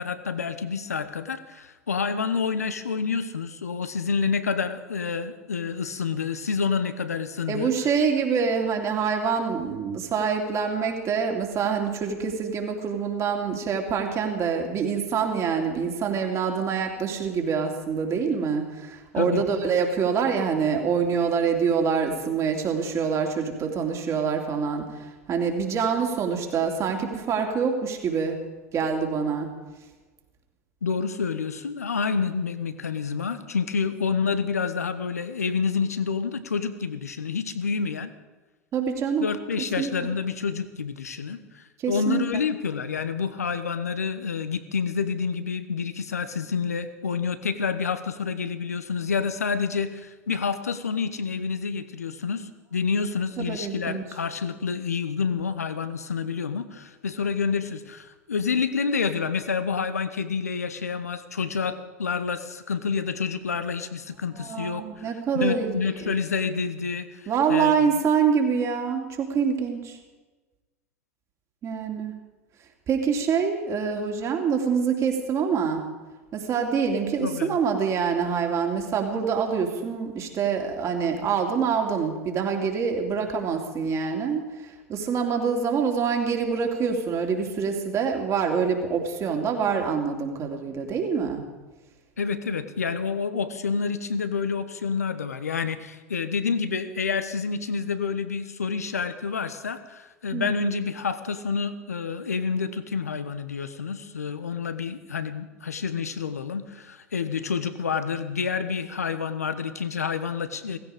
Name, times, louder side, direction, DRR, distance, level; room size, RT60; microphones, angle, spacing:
voice 1, 0.0-7.7 19.1-19.4 30.8-38.1 39.2-65.1 65.3-68.0 77.2-77.6 92.2-110.8, left 5 dB, 85° left, 11 dB, 1.0 m, -28 dB
voice 2, 7.5-28.4 28.7-29.5 38.7-39.3 39.8-39.9 41.8-42.2 53.4-54.0 64.4-65.8 66.0-66.1 67.3-70.0 71.6-72.1 72.9-75.8 76.3-91.4 100.3-100.5, right 6 dB, 40° right, 2 dB, 3.0 m, -25 dB
16.5 x 15.5 x 5.1 m, 1.2 s
hypercardioid pair, 85°, 8 cm